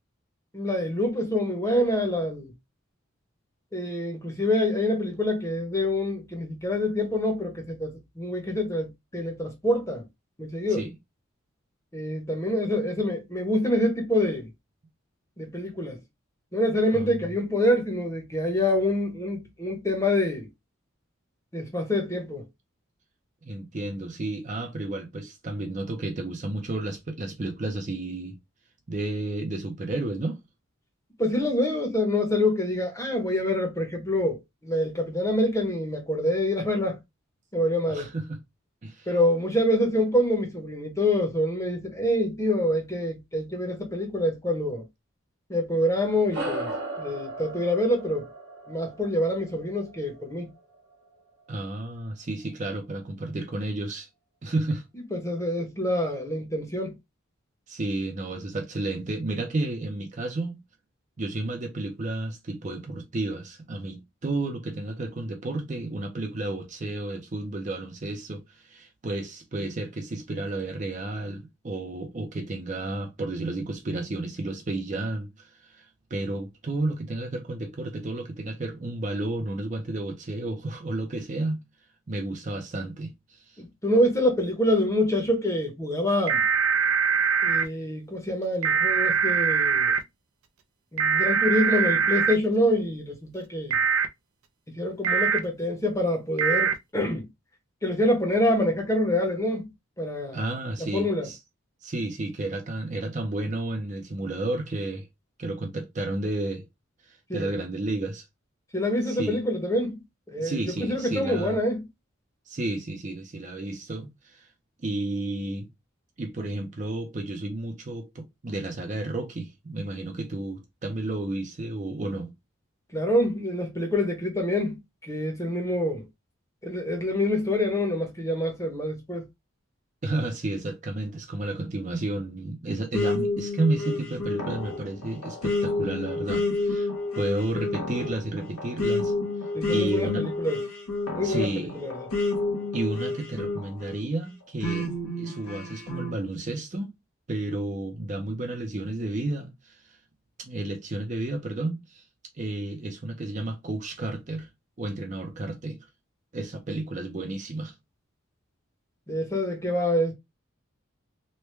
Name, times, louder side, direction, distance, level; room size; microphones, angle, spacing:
voice 1, 0.5-2.5 3.7-10.0 10.4-10.8 11.9-14.5 15.4-16.0 16.5-20.5 21.5-22.4 31.2-37.0 37.5-38.1 39.1-44.8 45.5-46.7 47.0-48.3 48.7-50.5 55.1-56.9 83.6-86.4 87.4-90.0 90.9-93.8 94.7-97.3 97.8-99.6 100.0-100.4 100.9-101.3 107.3-107.5 108.7-110.0 110.3-111.8 122.9-126.1 126.6-129.2 139.5-140.6 141.1-142.0 159.1-160.1, left 1 dB, 15° left, 0.8 m, -26 dB
voice 2, 23.4-28.4 28.9-30.4 37.9-38.4 38.8-39.1 51.5-54.1 54.4-54.8 57.7-60.6 61.2-75.8 76.1-81.6 82.1-83.6 100.3-101.4 101.8-105.1 105.4-106.6 107.1-108.2 109.0-109.4 110.4-111.6 112.5-114.5 114.8-115.7 116.2-122.3 130.0-136.9 137.2-139.1 139.7-140.2 141.2-141.7 142.7-144.9 145.2-146.9 147.3-149.8 150.4-152.0 152.3-154.5 154.8-155.8 156.3-157.7, right 2 dB, 35° right, 0.5 m, -32 dB
sound 1, 46.3-51.1, right 2 dB, 55° right, 1.2 m, -37 dB
sound 2, 86.3-87.6 88.6-90.0 91.0-92.3 93.7-94.1 95.0-95.4 96.4-96.7, right 5 dB, 85° right, 0.5 m, -22 dB
sound 3, 132.9-144.0 144.6-146.2, left 2 dB, 90° left, 0.9 m, -29 dB
3.2 x 2.2 x 3.1 m
head